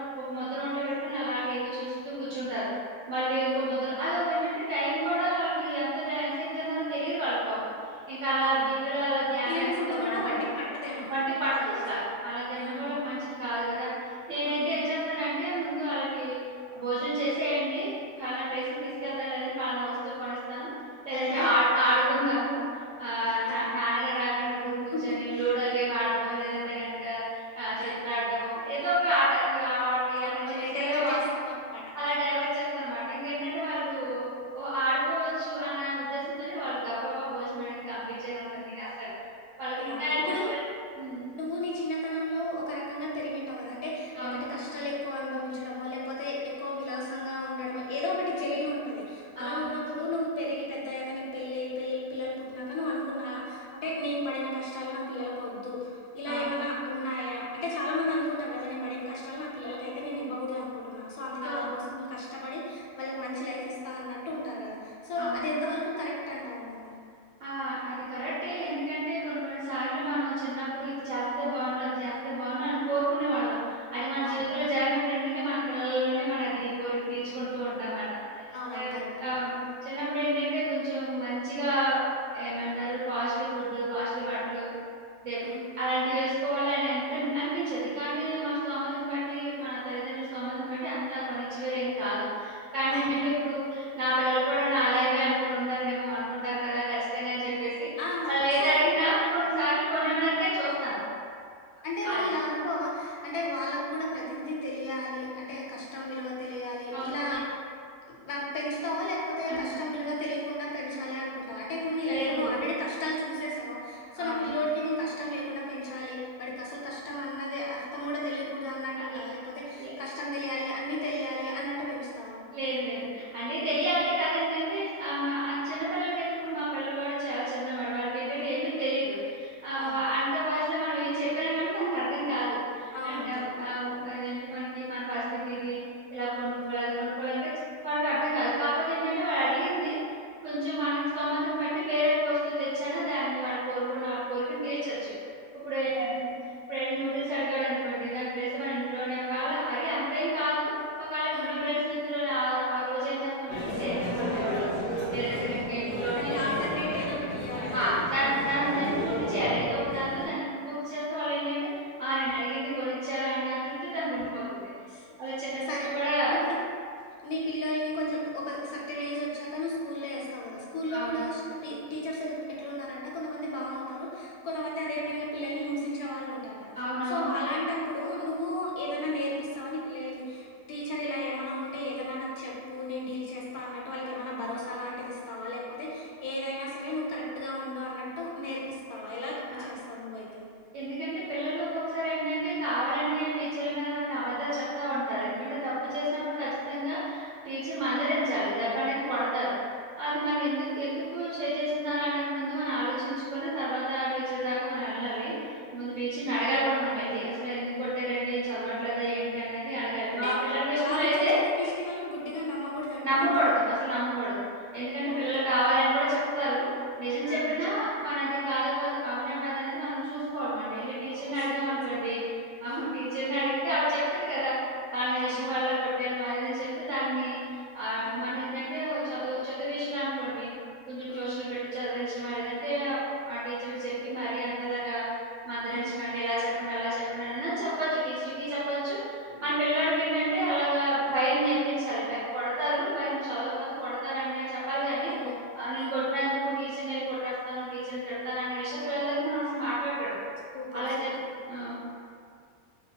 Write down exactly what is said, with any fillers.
ఒక ముద్ర వండి పెట్టుకొని అలాగే ఇక చూస్తూ కూర్చుంటారు. మళ్ళీ ఇంకో ముద్ర అదొకటేంటంటే టైం కూడా వాళ్ళకి ఎంత ట ఎంతసేపు తిన్నారో తెలీదు వాళ్ళకి పాపం. ఇంకా అలా దివ్యలో అలా ధ్యానం చేస్తూ తినకపోతేమో ఉంటారు. పట్టిక పట్టదేమో. పట్టి పట్టదసల. అలా తినడం కూడా మంచిది కాదు గదా! నేనైతే ఏం చేస్తానంటే ముందు ఆళ్ళకి భోజనం చేసేయండి. పలానా ప్లేస్‌కి తీసుకెళ్తాను లేదంటే పలానా వస్తువు కొనిస్తాను. లేదంటే ఆట ఆడుకుందాము. ఆహ్, నా నాన్నగారు రాగానే ముందు కూర్చొని లూడో గేమ్ ఆడడమో లేదంటే గనక ఆహ్, షటిల్ ఆడడమో ఏదో ఒక ఆట ఆహ్, ఏమన్నా చిన్న చిన్నవి డైవర్ట్ వస్ చేస్తామనమాట. అలా డైవర్ట్ చేస్తానన్నమాట. ఇంకేంటంటే వాళ్ళు ఓహ్! ఆడుకోవచ్చు అన్న ఉద్దేశంతోనే వాళ్ళు గబగబా భోజనం అనేది కంప్లీట్ చేయమనమాట నేనసలు. వాళ్ళకి యాహ్! ఇప్పుడు తినాలంటే హ్మ్. నువ్వు నీ చిన్నతనంలో ఒక రకంగా పెరిగింటావు కదా! అంటే ఒకటి అవును. కష్టాలెక్కువ అనుభవించడమో, లేకపోతే ఎక్కువ విలాసంగా ఉండడమో, ఏదో ఒకటి జరిగి ఉంటది. అలా అవును. ఉన్నప్పుడు నువ్వు పెరిగి పెద్దయ్యాక నీకు పెళ్లి, పిల్ పిల్లలు పుట్టినాక నువ్వు అనుకున్నావా? అంటే నేను పడిన కష్టాలు నా పిల్లలకొద్దు. ఇలా అవును. ఏమన్నా ఉన్నాయా? అంటే చాలామంది అనుకుంటారు కదా! నేను పడిన కష్టాలు నా పిల్లలకైతే నేను ఇవ్వకూడదు అనుకుంటున్నా. సో, అందుకే వాళ్ళ అవును. కోసం నేను కష్టపడి వాళ్ళకి మంచి లైఫ్ ఇస్తా అన్నట్టు ఉంటారు కదా! సో, అది అవును. ఎంతవరకు కరెక్ట్ అంటావు నువ్వు? ఆ! అది కరెక్టే. ఎందుకంటే కొన్ని కొన్ని సార్లు మనం చిన్నప్పుడు ఇది చేస్తే బావుండు, అది చేస్తే బావుండు అని కోరుకునేవాళ్ళం. అది మన అవును. చేతిలో జరగనప్పుడేంటంటే మన పిల్లలలోనే మనం అది కోరిక తీర్చుకుంటూ ఉంటామన్నమాట. అవునవును. ఆహ్, కరెక్ట్. ఆహ్, చిన్నప్పుడేంటంటే కొంచెం మంచిగా ఏమంటారు పాజిటివ్ ఫుడ్, పాజిటివ్ బట్టలు దెబ్ హ్మ్. అలాంటివి వేసుకోవాలి అని అనిపి అనిపించేది. కానీ మన స్తోమతను బట్టి మన తల్లిదండ్రుల స్తోమతను బట్టి అంతా కొనిచ్చేవారేం కాదు. కానీ అవును. ఏంటంటే ఇప్పుడు నా పిల్లలు కూడా నాలాగే అనుకుంటారేమో అనుకుంటారు కదా! ఖచ్చితంగా అని చెప్పేసి ఆ! సో, వాళ్ళేది అడిగినా కొన్ని కొన్ని సార్లు కొనివ్వడానికే చూస్తాను. అంటే నువ్వు ఇలా అది అనుకోవా? అంటే వాళ్ళకి గూడా ప్రతిదీ తెలియాలి. అంటే కష్టం విలువ తెలియాలి. ఇలా అవును. ఆహ్, పెంచుతావా? లేకపోతే అన్ కష్టం విలువ తెలియకుండా పెంచాలి అనుకుంటావా? అంటే ఇప్పుడు నీ లైఫ్‌లో లేదు నువ్వు లేదు. ఆల్రెడీ కష్టాలు చూసేసావు. సో, నా అవును. పిల్లోడికి నేను కష్టం లేకుండా పెంచాలి. వాడికసలు కష్టం అన్నది అర్థం గూడా తెలియకూడదు అన్నట్టు అ ఉంటావా? లేకపోతే లే కష్టం తెలియాలి, అన్నీ తెలియాలి అన్నట్టు పెంచుతావా? లేదు లేదు. అన్నీ తెలియాలి. కాదేంటంటే ఆహ్, ఆ చిన్న పిల్లలకైతే ఇప్పుడు మా పిల్లలు కూడా చాలా చిన్నవాడు. వాడికేంటంటే ఏమీ తెలీదు. ఆహ్, వ అవును. అంత వయసులో మనం ఏం చెప్పినా కూడా తనకర్థం కాదు. అంటే అవునవును. కరెక్టే. ఆహ్, అదేంటి మనకి మన పరిస్థితి ఇది. ఇలా కొనుక్కోవాలి, అది కొనుక్కోవాలంటే వాడికి అర్థం కాదు. కాకపోతే ఏంటంటే వాడు అడిగింది కొంచెం మన స్తోమతను బట్టి వేరే వస్తువు తెచ్చినా దాన్ని వాడు కోరుకున్న కోరికను తీర్చొచ్చు. ఇప్పుడు హ్మ్. ఇప్పుడు నూడిల్స్ అడిగాడనుకోండి. దాని ప్లేస్‌లో మన ఇంట్లోనే ఒకవేళ మరి అంతేం కాదు. ఒకవేళ ఇప్పుడు హ్మ్. డిఫరెన్స్ తెచ్చిన ఆ ఆ రోజు ఏం చేస్తామంటే సేమియా కొనివ్వడం. లేదంటే గనుక ఇంట్లోనే ఒక ఆల్టర్‌నేట్ ఏదో ఒకటి ఇయ్యాలి. ఆ! దాన్ని దాన్ని దాన్ని పూర్తి చేయాలి. ఏదో ఒక దాంతో దాన్ని పూర్తి చేస్తే వాళ్ళేంటంటే, ఆ! నేను అడిగింది కొనిచ్చారు అన్న తృప్తి దానికుండిపోతుంది. అలా చిన్న సరే. పిల్లలు కూడా ఇప్పుడు నీ పిల్లల్ని కొంచెం ఒక సర్టెన్ ఏజ్ వచ్చాక నువ్వు స్కూల్‌లో ఏస్తావు కదా! స్కూల్‌లో కూడా అవును. స్ టీ టీచర్స్ ఎల్ ఎట్లున్నారంటే కొంతమంది బావుంటారు. కొంతమంది అదే పనిగా పిల్లల్ని హింసించే వాళ్ళు ఉంటారు కదా! సో, అవునవును. అలాంటప్పుడు నువ్వు ఏదైనా నేర్పిస్తావా నీ పిల్లలకి? టీచర్ ఇలా ఏమన్నా ఉంటే ఏదైనా నాకు చెప్పు, నేను డీల్ చేస్తా అన్నట్టు వాళ్ళకేమన్నా భరోసా లాంటిది ఇస్తావా? లేకపోతే ఏదైనా సరే నువ్వు కరెక్ట్‌గా ఉండు అన్నట్టు నేర్పిస్తావా? ఎలా ఆ! చేస్తావు నువ్వైతే? ఎందుకంటే పిల్లలు ఒక్కొక్కసారి ఏంటంటే కావాలని టీచర్ల మీద మనకి అబద్ధాలు చెప్తా ఉంటారు. ఎందుకంటే తప్పు చేసినప్పుడు ఖచ్చితంగా టీచర్ మందలించాలి. దెబ్బనేది కొడతారు. అది మనం ఎందుకు ఎందుకు చే చేస్తున్నారు అనేది ముందు మనం ఆలోచించుకొని తర్వాత టీచర్ దాకా మనం వెళ్ళాలి. ముందు టీచర్‌ని అడగాలి కూడా మనమైతే. అసలు ఎందుకు కొట్టారండి? చదవట్లేదా ఏంటి అనేది అడగాలి. మా అంటే పిల్లల విషయంలో వాళ్ళు అయితే చెప్పిన విషయాలు గుడ్డిగా నమ్మకూడదంటావా? నమ్మకూడదు. అసలు నమ్మకూడదు. ఎందుకంటే పిల్లలు ఓకే. కావాలని కూడా చెప్తారు. నిజం ఆ! చెప్పినా మనది కాదో కాదో అవునా కాదా అనేది మనం చూసుకోవాలి. మనం ఎళ్లి టీచర్‌ని అడిగామనుకోండి, ఆహ్, హ్మ్. టీచర్‌ని అడిగితే ఆవిడ చెప్తది కదా! పలానా విషయం అవును. వల్ల కొట్టాను అది ఇది చెప్తే దాన్ని ఆహ్, మనమేంటంటే చదువు చదువు విషయంలో అనుకోండి, కొంచెం హ్మ్. ట్యూషన్‌లు పెట్టి చదివించడమా లేదంటే ఆ టీచర్‌కి చెప్పి మరీ అంతలాగా హ్మ్. మందలించకండి, ఇలా చెప్పండి, అలా చెప్పండి అనన్నా చెప్పొచ్చు. టీచర్‌కి చెప్పొచ్చు. మన పిల్లోడికేంటంటే అలాగా భయం నేర్పించాలి. భ కొడతారు. భయం చదవకపోతే కొడతారని చెప్పాలి గానీ, ఓకే. ఆహ్, నేను కొట్టినందుకు టీచర్‌నెళ్లి కొట్టేస్తాను, టీచర్‌ని తిడతాను అన్న విషయాలు పిల్లల దగ్గర మనం అసలు మాట్లాడకూడదు. సూపర్. అలా చెప్ సూపర్. ఆ!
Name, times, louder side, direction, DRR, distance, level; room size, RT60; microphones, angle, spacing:
voice 1, 0.2-2.7 3.1-7.7 8.1-10.3 11.1-13.9 14.3-16.4 16.7-20.7 21.0-22.6 23.0-31.2 31.9-34.2 34.5-38.5 38.7-39.1 39.6-40.2 40.5-40.6 40.9-41.3 44.1-44.5 49.4-49.7 53.2-53.4 56.3-56.5 61.4-61.7 65.2-65.5 67.4-78.4 78.7-79.6 79.8-82.0 82.3-84.7 85.2-85.4 85.7-97.9 98.3-101.0 102.0-102.2 106.9-107.4 109.4-109.6 112.0-112.5 114.2-114.5 119.8-119.9 122.5-135.8 136.1-137.5 137.8-140.0 140.4-145.1 145.6-146.3 146.7-150.7 151.0-154.6 155.1-156.3 157.7-164.7 165.2-166.3 170.9-171.2 176.7-177.3 189.5-189.7 190.7-199.5 200.0-211.4 213.0-214.3 214.7-216.6 217.0-222.2 222.6-224.5 224.9-230.5 230.9-233.0 233.3-245.1 245.5-250.1 250.7-251.1 251.5-251.7, right 1 dB, 70° right, -9 dB, 0.9 m, -30 dB
voice 2, 3.4-3.8 8.4-8.7 9.5-11.1 11.5-11.8 12.6-13.0 14.4-14.8 21.1-21.5 23.3-23.6 24.9-25.5 27.8-28.0 30.4-31.9 38.5-38.8 39.8-40.5 41.3-66.9 74.2-74.5 78.5-79.1 85.4-85.7 92.9-93.2 98.0-98.7 101.8-107.4 108.1-122.4 123.7-123.9 129.7-130.0 132.9-133.5 136.5-136.7 145.8-146.1 151.3-151.5 155.3-155.5 156.1-158.0 162.3-162.5 164.2-164.5 165.7-165.9 166.4-166.6 167.2-176.7 177.1-190.4 210.2-210.4 210.7-213.3 215.1-215.5 217.2-217.6 221.1-222.0 222.7-222.9 225.1-225.4 228.0-228.2 231.1-231.3 235.7-235.9 239.3-239.4 245.1-245.3 245.7-246.0 250.5-251.1, left 1 dB, 90° left, -3 dB, 1.1 m, -34 dB
sound 1, 153.5-160.3, equal, 65° left, 0.9 m, -33 dB
2.6 x 2.2 x 2.7 m, 2.2 s
omnidirectional pair, 1.5 m